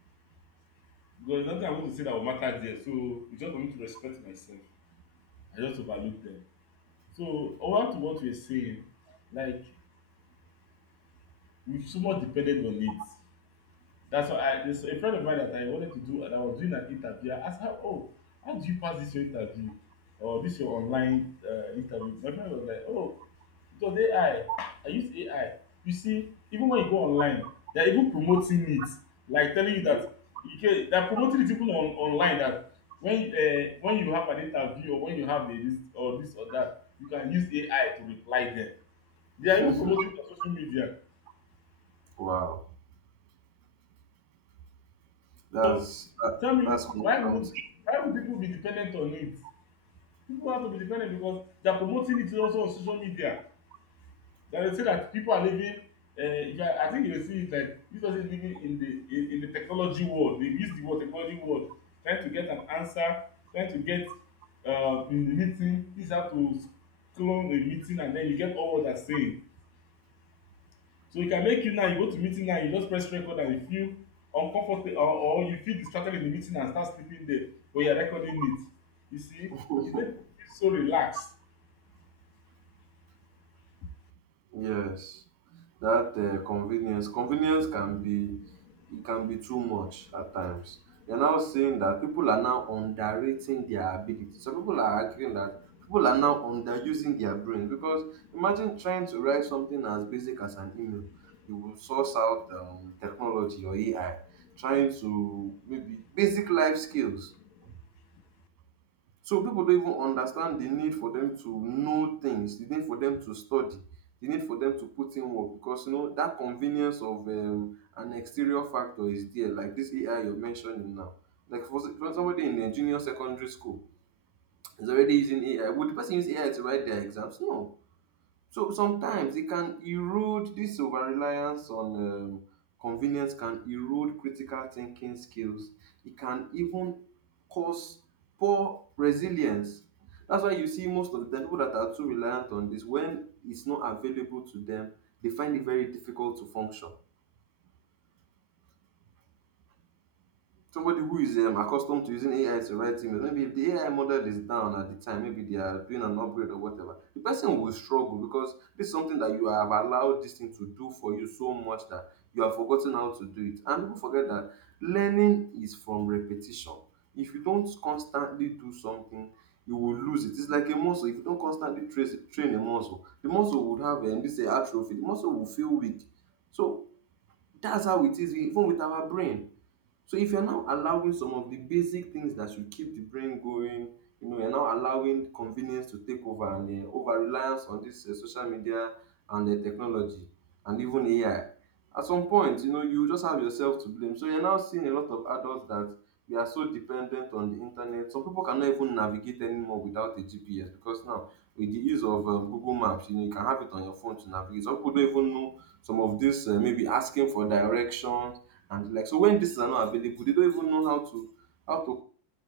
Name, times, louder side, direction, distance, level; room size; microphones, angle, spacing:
voice 1, 1.3-4.6 5.5-6.4 7.2-8.8 9.3-9.6 11.7-13.0 14.1-18.1 18.5-19.7 20.2-23.1 23.8-25.6 25.9-27.4 27.7-28.9 29.3-30.1 30.4-32.6 33.0-36.7 37.0-38.7 39.4-40.1 40.4-40.9 45.6-45.8 46.4-46.8 47.0-47.5 47.9-49.3 50.3-53.4 54.5-55.8 56.2-61.7 62.1-63.2 63.5-64.1 64.6-66.6 67.2-69.4 71.1-73.9 74.3-77.5 77.7-78.6 79.1-79.5 79.8-80.1 80.6-81.2, left 7 dB, 65° left, 2.3 m, -29 dB
voice 2, 39.6-40.0 42.2-42.6 45.5-46.4 46.7-47.4 79.5-80.1 84.5-85.2 85.8-88.4 88.9-90.8 91.1-95.5 95.9-101.0 101.5-104.2 104.6-107.3 109.3-113.8 114.2-121.1 121.5-123.8 124.8-127.7 128.6-132.4 132.8-135.7 136.1-136.9 137.5-137.9 138.4-139.8 140.3-144.9 145.2-146.9 150.7-158.5 158.8-162.0 162.4-164.5 164.8-166.8 167.2-169.3 169.7-176.0 176.6-176.9 177.6-179.4 180.1-188.9 189.3-190.3 190.7-191.5 191.9-195.9 196.3-201.3 201.6-205.5 205.9-208.4 208.7-211.3 211.7-212.0, right 9 dB, 75° right, 2.5 m, -30 dB
12.5 x 4.9 x 3.5 m
omnidirectional pair, 3.9 m